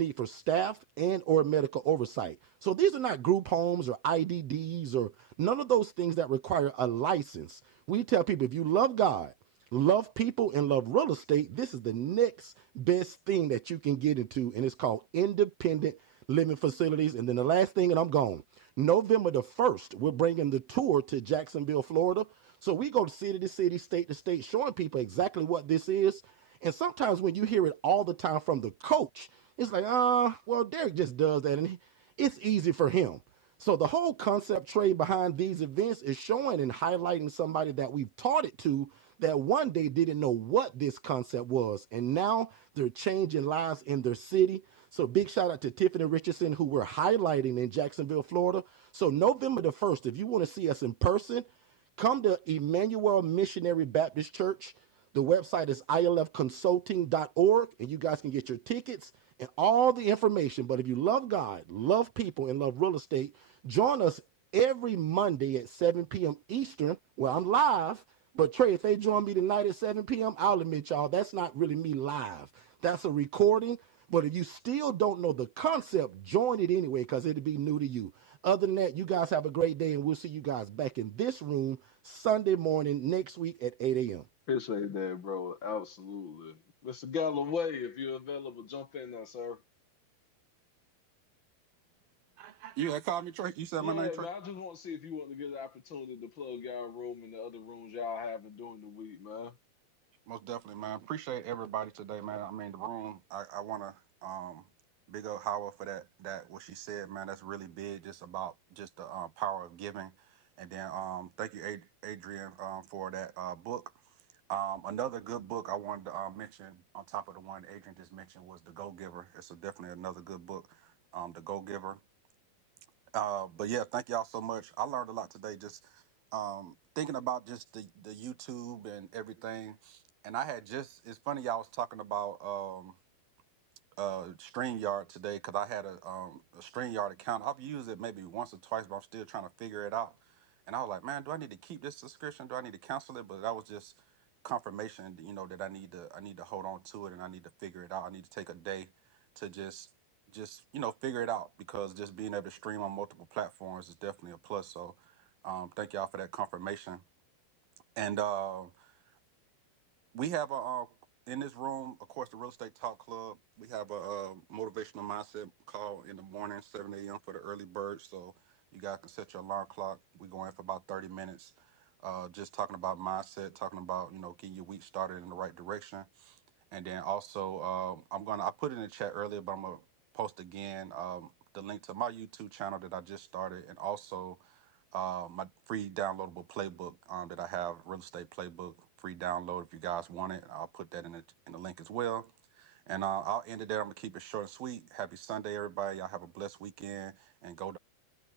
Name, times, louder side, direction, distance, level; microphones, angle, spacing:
voice 1, 0.0-2.4 2.6-7.6 7.9-9.3 9.7-16.0 16.3-26.2 26.6-31.8 32.2-33.2 33.6-38.9 39.2-44.6 44.9-51.4 52.0-54.7 55.1-59.1 59.4-64.2 64.5-68.0 68.3-73.8 74.1-81.8 82.0-84.2, right 10 dB, 90° right, 1.4 m, -29 dB
voice 2, 84.5-89.6 93.8-99.5, left 6 dB, 45° left, 1.8 m, -37 dB
voice 3, 92.4-94.3 100.3-104.6 105.1-110.1 110.6-113.9 114.5-120.8 121.1-122.0 123.1-126.0 126.3-132.9 134.0-140.1 140.7-143.9 144.5-148.9 149.4-149.9 150.3-154.9 155.4-157.0 158.0-158.9 160.1-160.9 161.3-168.3 168.7-171.5 172.0-176.4 176.7-179.8 180.2-184.6 184.9-192.3 192.6-197.8, right 11 dB, 70° right, 4.0 m, -38 dB
omnidirectional pair, 4.5 m